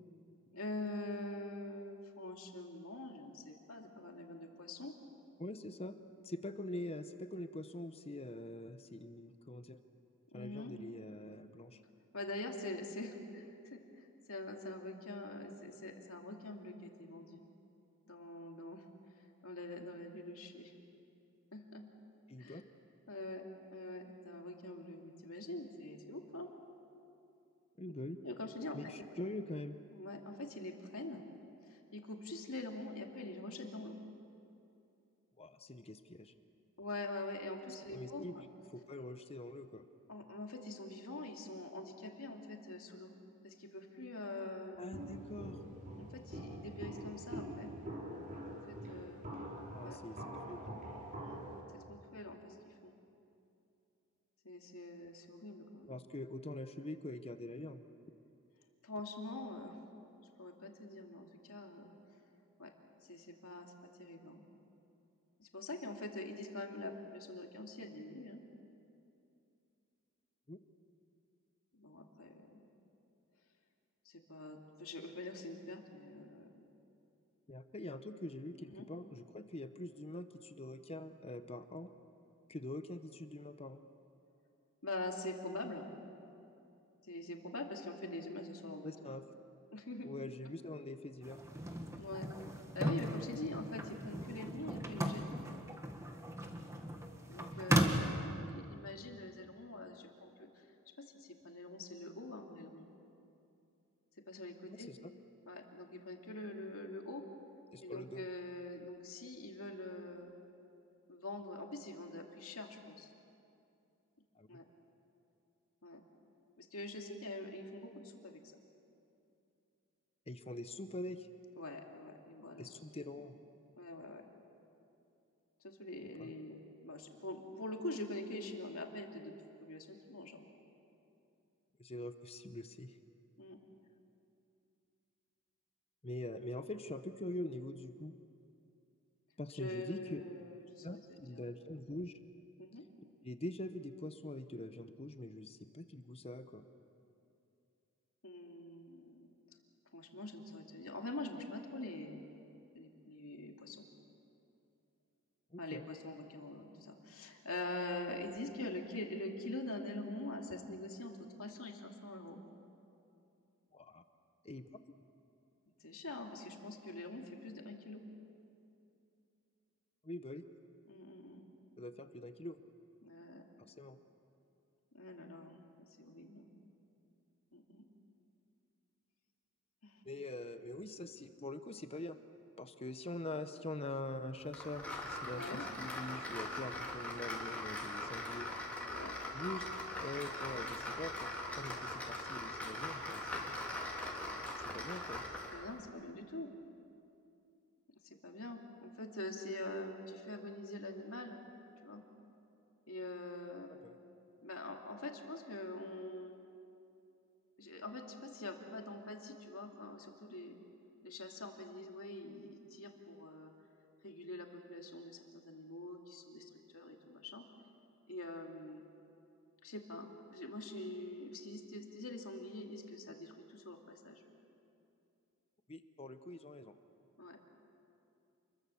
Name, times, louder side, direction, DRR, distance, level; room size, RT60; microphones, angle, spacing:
voice 1, 0.5-4.9 10.3-10.7 12.1-17.4 18.1-18.8 19.4-20.7 21.5-21.8 22.4-22.6 23.1-23.4 23.7-26.5 28.2-28.9 29.9-31.2 31.6-34.0 36.8-38.4 40.1-43.1 43.4-45.1 46.0-47.7 48.4-49.2 49.8-50.0 51.2-51.4 51.9-52.9 54.4-55.9 58.8-59.8 60.4-61.9 62.6-62.7 63.0-63.7 64.0-64.4 65.4-68.4 71.7-72.6 74.0-76.6 78.6-78.9 84.8-85.9 87.0-89.1 89.7-90.1 92.0-95.2 97.3-100.7 101.2-102.9 104.3-104.9 105.5-107.2 107.8-110.3 111.1-113.1 114.5-114.6 115.8-116.0 116.6-118.4 121.6-122.8 123.1-123.3 123.8-124.2 125.6-129.3 129.6-130.4 133.4-133.6 139.5-141.4 142.6-142.8 148.2-149.3 149.9-152.2 152.7-153.8 155.6-161.1 161.4-162.4 165.8-168.0 170.9-171.4 173.0-173.4 174.9-176.4 177.5-177.8 179.8-180.0 185.3-185.7 188.9-189.1 195.5-196.5 198.0-201.4 201.8-202.0 202.9-203.7 204.4-206.4 207.6-210.6 211.0-213.5 214.0-217.4 218.1-218.8 219.6-224.2 227.2-227.5, left 2 dB, 80° left, 2 dB, 2.6 m, -45 dB
voice 2, 5.4-6.0 6.2-9.8 10.3-11.8 22.3-22.6 27.8-28.2 28.7-29.8 35.4-36.3 37.9-38.3 38.7-39.9 44.8-45.6 49.7-50.2 50.5-50.7 55.9-57.8 70.5-70.6 77.5-81.9 82.5-83.8 88.8-89.2 90.0-91.4 98.0-98.2 98.5-98.7 104.9-105.1 107.7-108.3 114.4-114.6 120.3-121.3 122.6-123.3 126.0-126.3 131.8-133.0 136.0-138.1 139.4-140.2 140.8-142.1 143.2-146.6 155.5-155.9 163.7-164.0 164.4-164.8 170.0-170.4 171.8-172.6 173.7-174.0 180.0-182.2 182.6-188.5 189.3-189.7 190.0-193.5 194.5-195.2 203.8-204.0 225.7-226.7, left 1 dB, 30° left, 10 dB, 0.8 m, -44 dB
Walk footsteps, 44.9-51.6, right 1 dB, 35° right, 4.5 m, -45 dB
sound 1, 91.2-98.2, right 1 dB, 15° right, 1.7 m, -37 dB
sound 2, 184.5-195.6, left 1 dB, 5° left, 3.4 m, -41 dB
28.5 x 22.5 x 7.2 m, 2.6 s
head